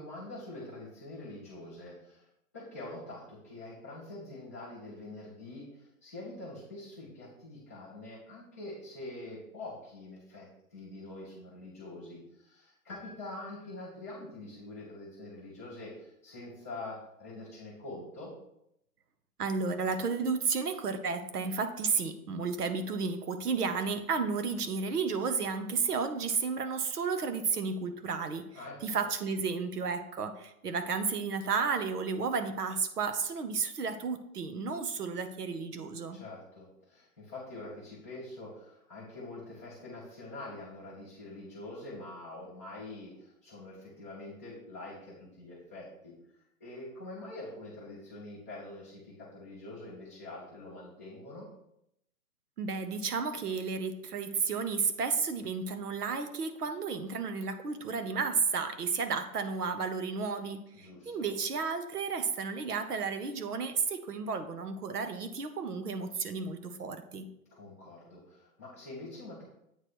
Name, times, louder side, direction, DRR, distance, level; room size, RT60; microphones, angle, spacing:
voice 1, 0.0-2.2 2.5-18.3 28.5-29.0 36.1-46.1 46.6-51.5 60.7-61.3 67.5-69.4, left 2 dB, 10° left, -10 dB, 0.8 m, -45 dB
sound 1, 12.9-14.2, left 2 dB, 55° left, 0.8 m, -52 dB
voice 2, 19.4-36.2 52.6-67.3, right 5 dB, 80° right, 9 dB, 1.0 m, -32 dB
8.6 x 3.2 x 6.0 m, 0.79 s
hypercardioid pair, 175°, 46 cm